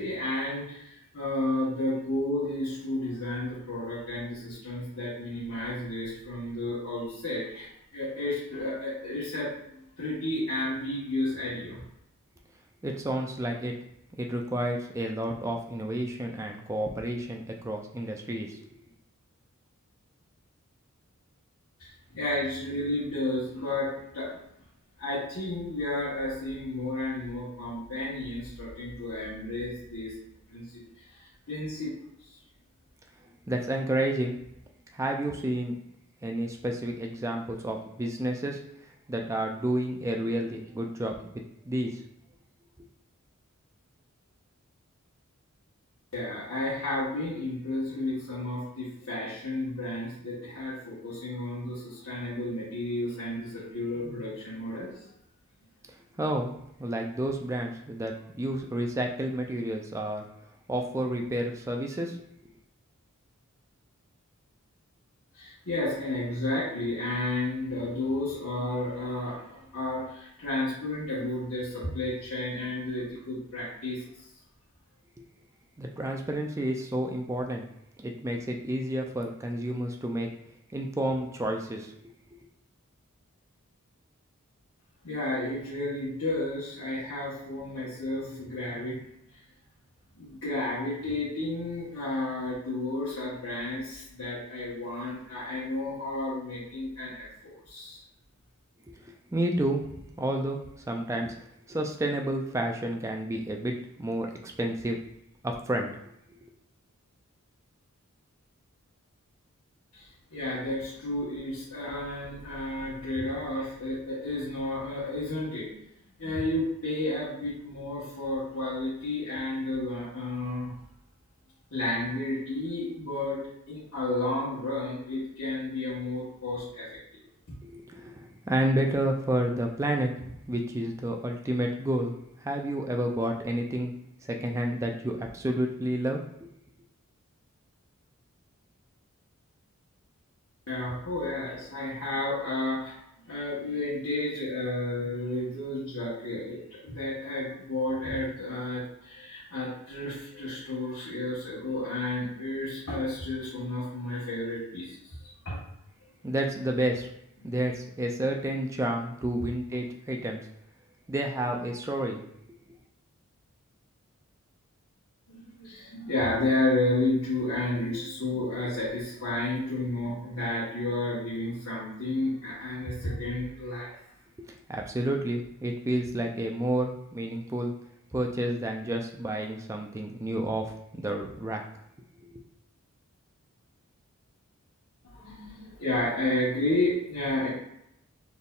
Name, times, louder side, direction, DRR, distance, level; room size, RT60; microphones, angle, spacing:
voice 1, 0.0-11.8 21.8-24.4 25.0-30.1 30.5-31.9 32.2-32.3 46.1-54.9 65.3-74.3 85.0-89.0 89.3-89.4 90.2-98.0 109.9-115.7 116.2-120.7 121.7-123.4 123.7-126.9 140.7-142.9 143.3-155.2 155.4-155.6 165.3-173.9 185.1-187.5, left 2 dB, 75° left, -9 dB, 1.2 m, -32 dB
voice 2, 12.8-13.7 14.2-18.7 33.5-34.4 34.9-35.8 36.2-38.6 39.1-42.0 56.2-56.5 56.8-58.1 58.4-60.2 60.7-62.2 75.2-75.3 75.8-77.6 78.0-80.3 80.7-81.9 99.0-99.9 100.2-100.6 100.9-101.4 101.7-103.7 104.0-105.0 105.4-105.9 127.6-133.9 134.2-136.5 156.2-157.1 157.4-160.4 161.1-162.2 174.4-177.7 178.1-181.6, right 1 dB, 15° right, 2 dB, 0.3 m, -30 dB
4.3 x 3.5 x 2.4 m, 0.78 s
head